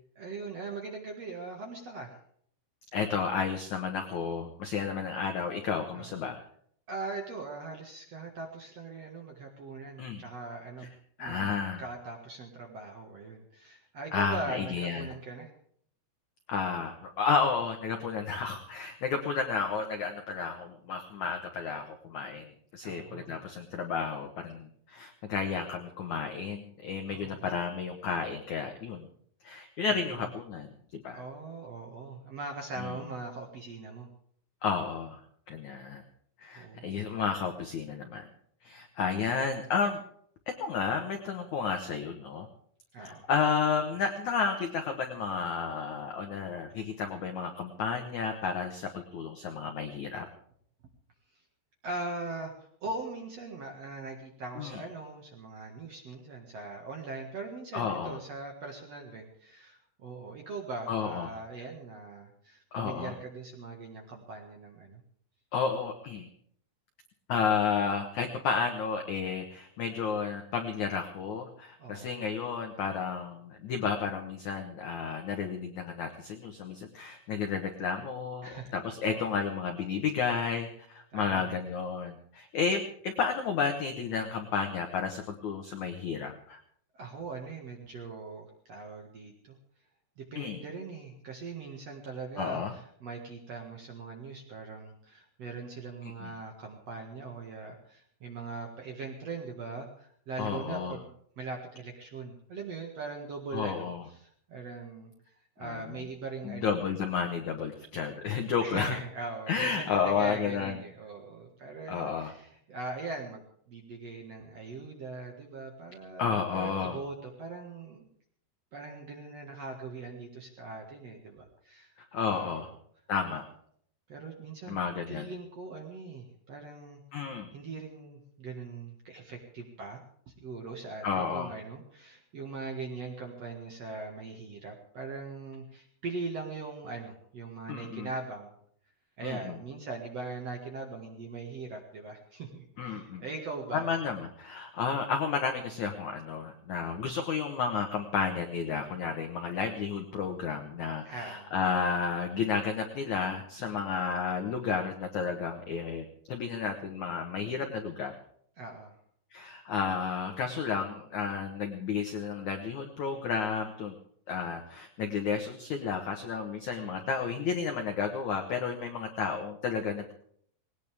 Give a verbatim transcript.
Ayun, ah, magandang gabi, ah, kamusta ka? Eto ayos naman ako, masaya naman ang araw, ikaw kamusta ba? Ah, ito, ah, halos kakatapos lang rin ano maghapunan Hmm, 'tsaka ano, hmm, ah, kakatapos ng trabaho, ayun. Ah, ikaw ah, ba maigi yan. naghapunan ka na? Ah, ah, oo naghapunan na ako. Naghapunan na ako, nag-aano pala ako, ma maaga pala ako kumain. Kasi Oo, pagkatapos ng trabaho parang nag-aaya kami kumain, eh, medyo oo. naparami yung kain kaya yun, yun na rin yung Mm. hapunan, 'di ba? Oh, oo. Ang mga kasama mo Hmm, mga kaopisina mo? oo, ganyan. Oo. Ayun mga kaopisina naman. Ayan, um, eto nga may tanong ko nga sa'yo 'no. Oo. Um, na nakakakita ka ba ng mga o nakikita mo ba yung mga kampanya para sa pagtulong sa mga mahihirap? Ah, oo minsan ma ah, nakikita ko sa Hmm, ano, sa mga news minsan, sa online, pero minsan ito oo, sa personal din. Oo, ikaw ba, oo, ah, ayan na oo, pamilyar ka din sa mga ganyang kampanya ng ano? oo. Ah, kahit papaano, eh, medyo pamilyar ako kasi Oo, ngayon parang 'di ba parang minsan, ah, naririnig na nga natin sa news na minsan nagrereklamo tapos eto nga oo, yung mga binibigay, mga tama. gano'n. Eh eh, paano mo ba tinitignan ang kampanya para sa pagtulong sa mahihirap? Ako ano, eh, medyo tawag dito, Hmm, depende rin, eh. Kasi minsan talaga oo, makikita mo sa mga news parang meron silang mm, mga kampanya o kaya may mga pa-event rin, 'di ba? Lalo na oo, 'pag malapit eleksyon. Alam mo 'yun, parang double ano, oo, parang, ah, may um, iba ring ano. double the money, double char joke lang. Oo, minsan Oo, mga talaga gano'n, gano'n, eh, oo. Parang, oo, ah, ayan magbibigay ng ayuda, 'di ba, para parang oo. iboto, parang parang gano'n na nakagawian dito sa atin, eh, 'di ba? Oo, Oo, tama, pero minsan yung mga ganyan. feeling ko ano, eh, parang Hmm, hindi rin gano'n ka-effective pa siguro sa atin oo, yung ano, yung mga ganyan kampanya sa mahihirap. Parang pili lang yung ano, yung mga mm, nakikinabang. Ayan, mm, minsan iba na nakikinabang hindi mahihirap, 'di ba? mm. Eh, ikaw ba? Tama naman. Ah, ako marami kasi akong ano, na gusto ko yung mga kampanya nila kunyari mga livelihood program na, Oo, ah, ginaganap nila sa mga lugar na talagang, eh, sabihin na natin mga mahihirap na lugar. oo, Ah, kaso lang, ah, nagbigay sila ng livelihood program tun ah, nagle-lesson sila kaso lang minsan yung mga tao hindi rin naman nagagawa pero may mga taong talaga nag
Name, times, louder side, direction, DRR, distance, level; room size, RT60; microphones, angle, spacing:
voice 1, 0.2-2.2 5.9-6.1 6.9-10.9 11.2-11.5 11.8-15.5 22.8-23.4 27.1-27.5 29.9-30.2 31.1-34.1 36.5-37.1 39.0-39.2 42.9-43.3 51.8-65.0 71.8-72.2 78.4-78.7 79.0-79.3 81.1-81.6 86.9-89.6 90.2-101.1 101.4-105.1 105.6-106.8 108.6-118.0 118.7-121.9 122.3-122.7 124.1-124.8 125.1-127.0 127.5-130.0 130.3-138.5 139.2-143.9 151.0-151.5 158.6-159.0 166.8-167.1, right 3 dB, 55° right, 2 dB, 2.0 m, -41 dB
voice 2, 2.9-6.4 10.0-10.2 11.2-11.8 14.1-15.1 16.5-22.5 22.7-29.1 29.4-31.2 32.8-33.0 34.6-35.2 35.5-36.0 36.4-38.3 38.6-40.0 40.6-42.5 43.0-50.3 54.6-54.8 57.7-58.2 60.9-61.3 62.7-63.1 65.5-66.3 67.3-86.6 90.3-90.6 92.4-92.7 96.0-96.3 100.4-101.0 103.5-104.0 105.6-105.8 106.4-109.0 109.5-110.7 111.9-112.3 116.2-117.0 122.0-122.7 123.1-123.5 124.7-125.3 127.1-127.5 131.0-131.5 137.7-138.1 139.2-139.5 142.8-143.2 143.7-158.2 159.3-163.9 164.3-170.1, left 6 dB, 90° left, 5 dB, 1.6 m, -32 dB
19.5 x 18.5 x 3.5 m, 0.63 s
omnidirectional pair, 5.4 m